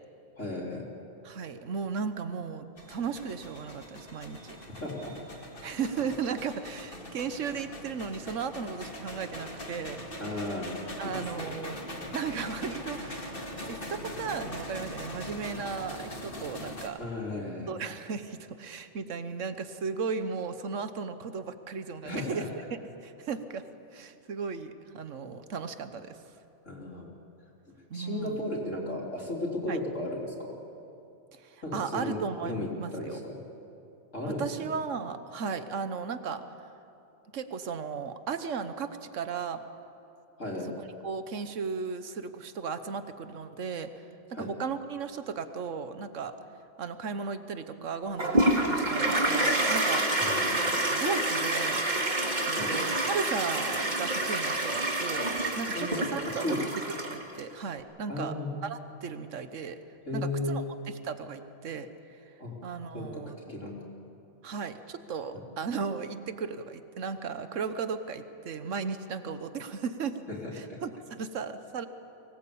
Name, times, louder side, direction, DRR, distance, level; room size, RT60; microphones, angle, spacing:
voice 1, 0.4-0.8 4.8-5.2 10.2-10.7 11.0-11.6 17.0-17.7 22.0-22.5 26.7-27.1 27.9-30.5 31.6-33.4 34.1-34.6 40.4-40.7 44.3-44.5 50.2-50.6 52.6-52.7 55.7-56.6 58.1-58.5 60.1-60.6 62.4-62.6 62.9-63.7 70.3-70.8, left 2 dB, 80° left, -2 dB, 3.8 m, -35 dB
voice 2, 1.2-4.6 5.6-10.0 11.0-11.8 12.1-17.0 17.7-22.4 23.0-23.6 23.9-26.2 27.9-28.4 29.7-29.8 31.4-33.2 34.2-36.4 37.3-39.6 41.0-43.9 44.4-46.3 46.8-50.2 50.8-51.8 52.5-55.3 55.5-56.7 57.0-58.3 58.6-59.8 60.1-61.9 62.6-63.4 64.4-70.2 70.5-71.9, right 5 dB, 80° right, 10 dB, 1.4 m, -35 dB
sound 1, 2.8-16.9, left 1 dB, 45° left, 2.5 m, -41 dB
Toilet flush, 48.2-57.4, right 1 dB, 40° right, 2.2 m, -28 dB
24.0 x 19.0 x 8.6 m, 2.7 s
omnidirectional pair, 1.3 m